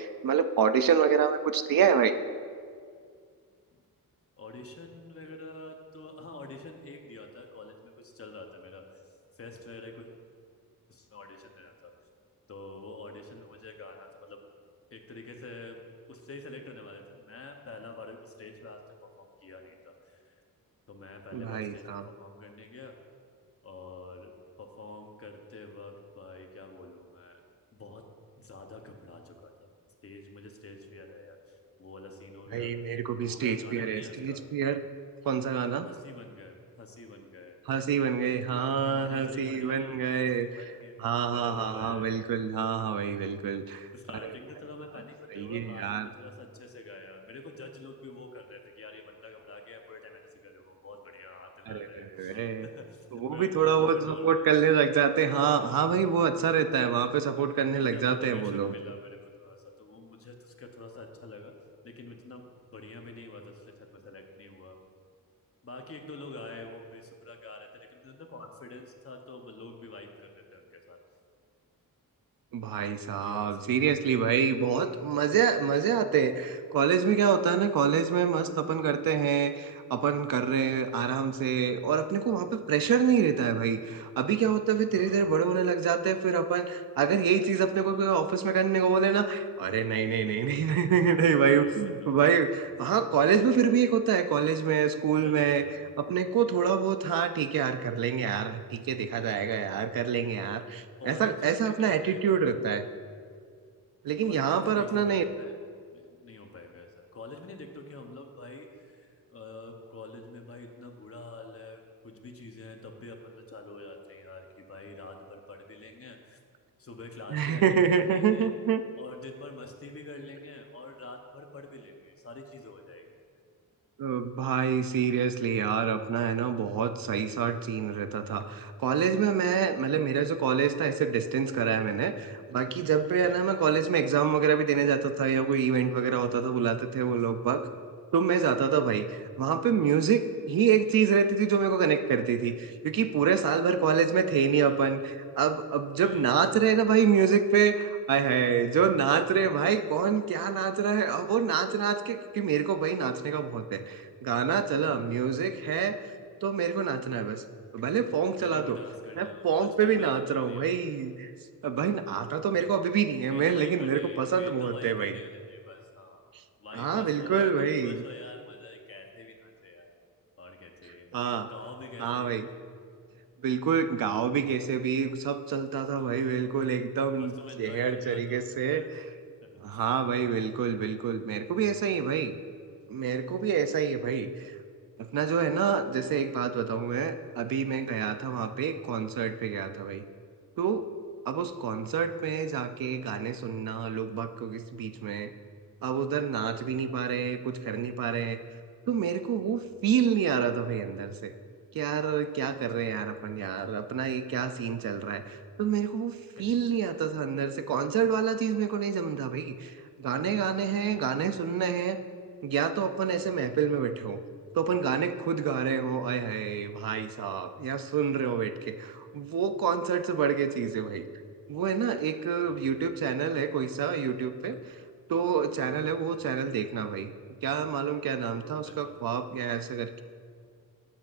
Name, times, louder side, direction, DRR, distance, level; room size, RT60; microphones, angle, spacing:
voice 1, 0.0-2.1 21.3-22.0 32.5-34.8 35.3-35.9 37.7-40.6 41.0-43.9 44.2-44.4 45.3-46.1 51.7-52.7 53.1-58.7 72.5-95.7 96.0-102.9 104.0-105.2 117.3-118.8 124.0-137.7 138.1-156.1 156.4-157.4 157.7-158.8 159.2-161.3 161.6-165.2 166.7-168.0 171.1-171.5 172.0-172.5 173.4-177.3 177.6-179.0 179.6-182.3 182.9-184.6 185.0-190.0 190.6-190.8 191.3-195.3 195.8-198.4 198.9-201.3 201.7-212.0 212.4-214.2 214.5-221.1 221.5-224.6 225.1-227.1 227.4-230.0, right 7 dB, 70° right, 11 dB, 0.5 m, -27 dB
voice 2, 4.4-8.9 9.3-10.1 10.9-11.9 12.5-14.4 14.9-20.4 20.9-22.9 23.6-24.3 24.6-27.4 27.7-28.1 28.4-29.7 30.0-32.7 33.2-34.4 35.8-37.6 38.8-41.0 41.3-42.3 43.9-54.7 55.5-55.8 57.4-61.5 61.8-62.4 62.7-64.8 65.6-71.0 73.2-73.9 78.7-78.9 79.1-79.3 82.8-83.2 84.9-85.3 90.3-90.4 91.5-92.2 95.2-95.9 101.0-102.6 104.2-105.5 105.9-116.4 116.8-118.5 119.0-123.2 124.9-125.1 133.2-133.4 137.7-137.8 144.5-144.9 145.9-146.3 154.9-155.8 158.3-160.9 163.3-166.3 166.6-170.0 170.4-171.1 171.5-172.3 177.2-178.4 178.7-178.9 179.5-179.8 180.7-180.9 191.3-191.5 196.5-196.6 199.4-199.8 202.5-202.9 206.4-206.6 210.7-211.1 213.2-213.4 222.4-222.9 224.5-224.6 225.1-225.2 225.6-226.1 228.6-229.0, left 2 dB, 40° left, 4 dB, 0.9 m, -46 dB
13.0 x 7.2 x 2.5 m, 2.1 s
wide cardioid pair, 120°, 36 cm